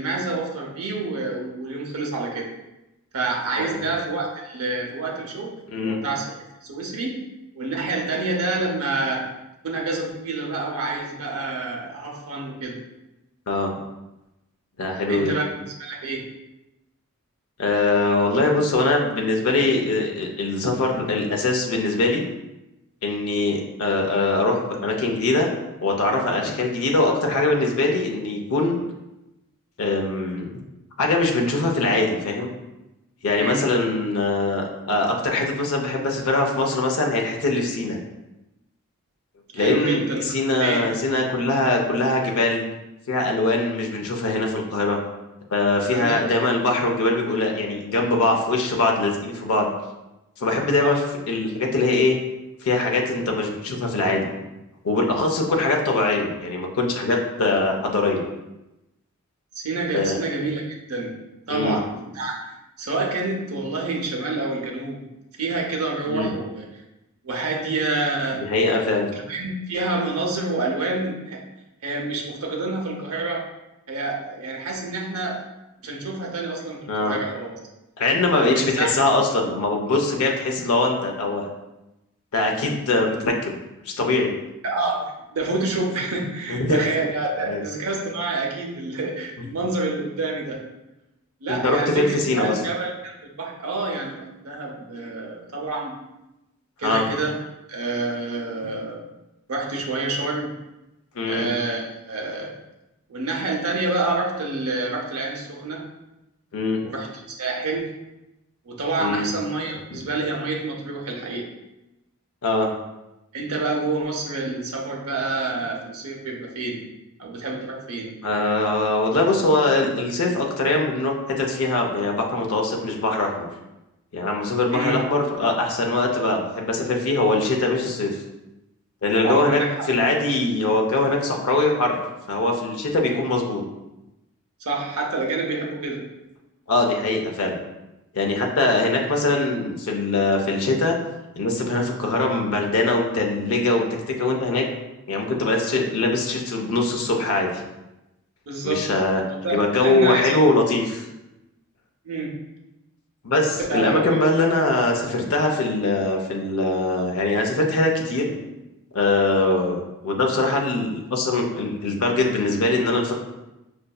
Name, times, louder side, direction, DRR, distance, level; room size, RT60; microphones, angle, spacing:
voice 1, 0.0-2.5 3.1-6.3 6.7-7.2 7.5-9.3 9.6-12.8 15.1-16.3 33.4-33.6 39.5-40.3 40.6-40.9 45.9-46.2 50.8-51.0 59.5-60.6 60.9-65.1 65.4-66.7 67.2-68.4 69.1-71.4 71.8-73.4 73.9-75.4 75.8-77.5 78.3-78.9 84.6-85.0 85.3-90.6 91.4-93.1 93.4-96.0 96.8-97.4 97.7-99.0 99.5-100.5 101.3-102.5 103.1-105.9 106.8-107.9 108.7-111.5 113.3-116.8 117.2-118.1 124.7-125.0 129.2-129.7 134.6-136.1 148.5-148.9 149.2-150.4 152.0-152.4 153.7-154.3, right 3 dB, 85° right, 0 dB, 0.7 m, -27 dB
voice 2, 3.6-3.9 5.7-6.0 13.5-13.7 14.8-15.3 17.6-22.2 23.0-25.5 25.8-28.8 29.8-30.5 31.0-32.5 33.2-38.0 39.5-42.6 43.1-45.0 45.5-49.7 50.4-52.2 52.6-54.3 54.8-58.2 59.9-60.2 61.5-61.8 66.1-66.3 68.5-69.1 76.9-77.2 78.0-81.5 82.3-83.6 84.0-84.3 86.5-86.8 87.5-87.6 91.5-92.5 96.8-97.0 101.1-101.5 106.5-106.8 109.0-109.3 109.9-110.0 112.4-112.7 118.2-123.5 124.1-128.2 129.0-129.6 129.9-132.0 132.3-133.6 136.7-137.6 138.1-141.0 141.4-144.7 145.1-147.6 148.6-149.2 149.5-151.0 153.2-158.4 158.9-163.2, left 2 dB, 80° left, 1 dB, 0.6 m, -22 dB
5.2 x 2.5 x 2.3 m, 0.95 s
head